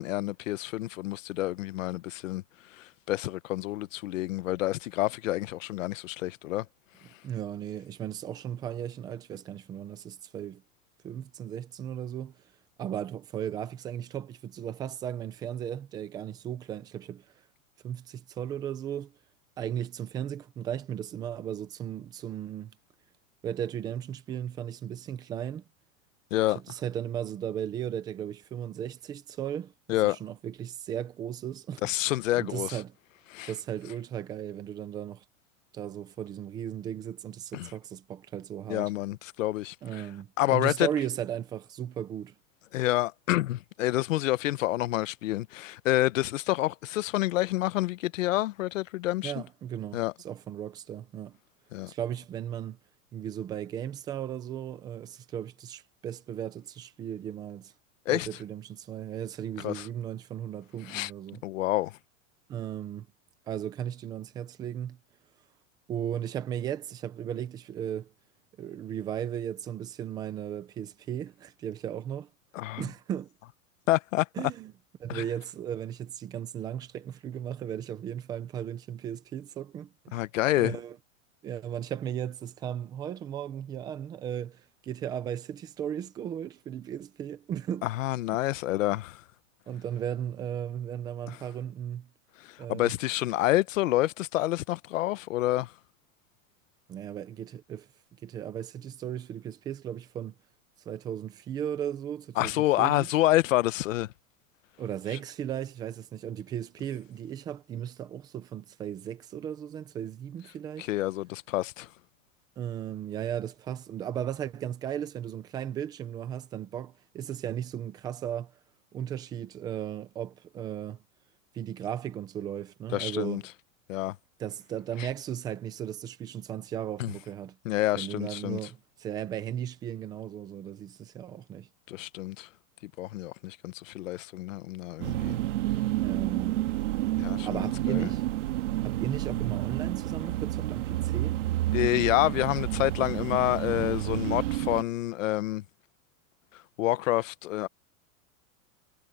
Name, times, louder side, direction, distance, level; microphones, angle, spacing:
voice 1, 0.0-2.4 2.8-6.6 26.3-26.6 29.9-30.2 31.8-32.8 33.3-33.5 37.5-37.7 38.7-40.0 40.4-40.9 42.7-49.3 49.9-50.1 51.7-51.9 58.1-58.3 59.6-59.9 60.9-61.1 61.4-61.9 72.5-72.8 73.9-74.3 75.1-75.2 80.1-80.8 87.8-89.2 91.3-91.4 92.4-95.7 102.4-104.1 110.8-111.9 122.9-123.4 123.9-124.1 125.0-125.1 127.0-127.1 127.6-128.6 131.9-132.5 132.8-135.4 137.2-138.1 141.7-145.6 146.8-147.7, left 16 dB, 75° left, 0.9 m, -28 dB
voice 2, 7.2-10.6 11.0-12.3 12.8-17.2 17.8-19.1 19.6-22.7 23.4-25.6 26.5-31.9 32.3-33.0 33.5-35.2 35.7-38.9 39.8-42.3 49.2-51.4 51.9-52.8 53.1-57.7 58.1-61.4 62.5-63.1 63.5-65.0 65.9-68.1 68.6-72.3 72.8-73.3 74.3-74.7 75.0-80.2 80.5-81.0 81.4-87.9 89.7-92.1 92.6-92.9 96.9-97.9 98.2-100.3 100.9-103.1 104.8-110.9 112.6-118.5 118.9-121.0 121.5-123.4 124.4-127.6 128.0-131.7 136.0-136.6 137.4-138.2 138.8-141.4, right 10 dB, 10° right, 0.5 m, -36 dB
sound 1, 135.0-144.8, right 15 dB, 65° right, 1.8 m, -30 dB
supercardioid pair, 180°, 39 cm